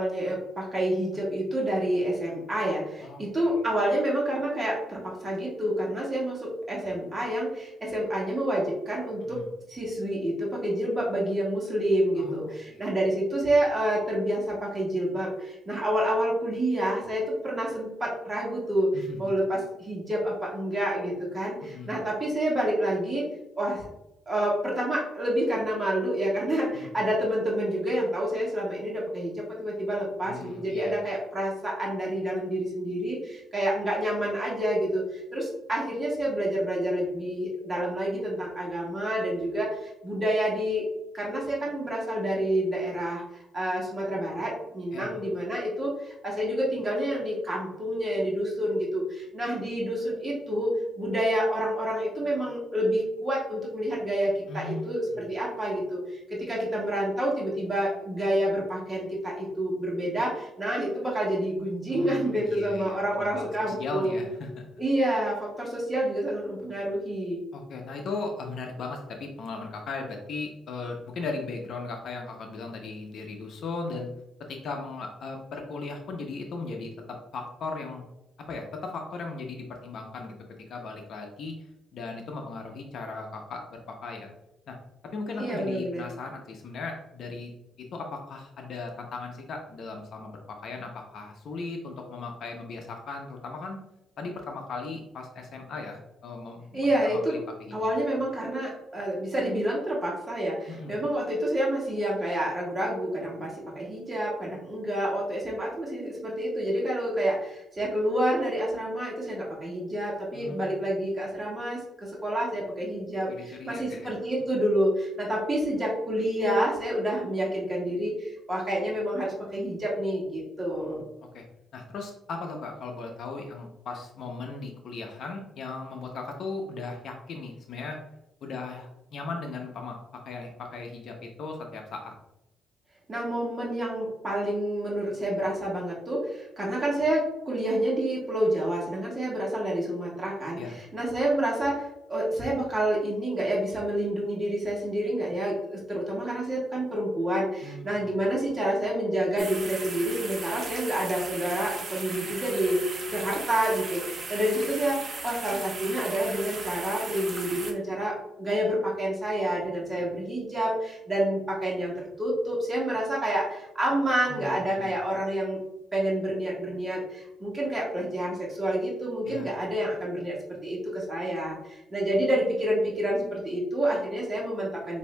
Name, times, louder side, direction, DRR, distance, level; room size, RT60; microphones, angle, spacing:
voice 1, 0.0-9.4 9.7-23.2 23.6-23.9 24.3-40.9 41.1-64.2 64.8-67.4 85.4-86.0 96.7-97.4 97.7-121.0 133.1-165.6 165.9-175.0, right 1 dB, 25° right, -4 dB, 1.3 m, -28 dB
voice 2, 12.2-12.8 18.9-19.3 21.6-21.9 26.7-26.9 30.2-30.9 44.9-45.1 54.5-55.2 61.9-64.6 67.5-74.1 74.5-78.0 78.5-80.4 80.7-81.5 81.9-84.3 84.7-84.8 85.1-87.5 87.8-93.8 94.2-97.8 100.7-101.0 110.3-110.8 113.3-114.1 120.8-121.1 121.3-121.4 121.7-128.0 128.4-132.1 140.6-140.8 147.6-148.1 164.3-164.9 169.3-169.5, left 3 dB, 65° left, 2 dB, 0.6 m, -37 dB
sound 1, 149.4-157.7, right 4 dB, 45° right, 0.7 m, -37 dB
6.9 x 2.7 x 2.2 m, 0.91 s
cardioid pair, 90°, 0 cm